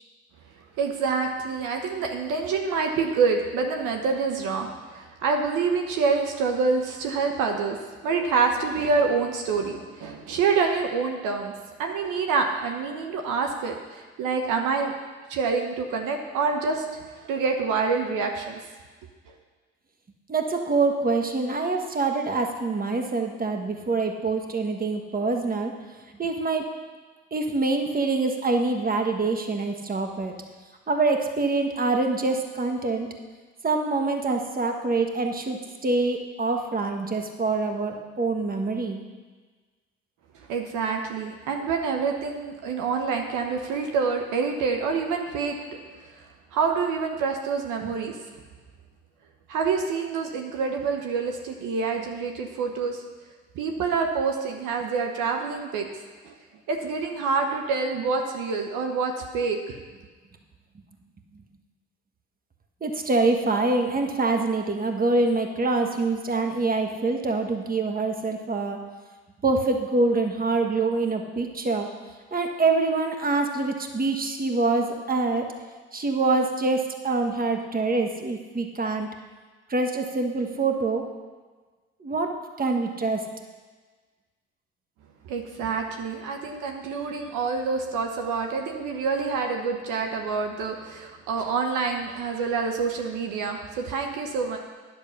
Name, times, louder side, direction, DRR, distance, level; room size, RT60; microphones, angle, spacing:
voice 1, 0.8-7.8 8.0-11.5 11.8-14.9 15.3-16.8 17.1-18.6 40.5-46.2 46.5-48.2 49.5-53.0 53.5-55.9 56.2-56.3 56.7-59.8 85.3-94.6, right 5 dB, 65° right, 3 dB, 1.2 m, -27 dB
voice 2, 20.3-25.7 26.2-26.7 27.3-30.3 30.9-33.1 33.6-39.0 47.8-47.9 62.8-68.8 69.4-71.9 72.3-75.5 75.9-79.1 79.7-81.1 82.0-83.2, right 3 dB, 25° right, 4 dB, 1.4 m, -25 dB
10.5 x 6.8 x 5.7 m, 1.4 s
hypercardioid pair, 50°, 34 cm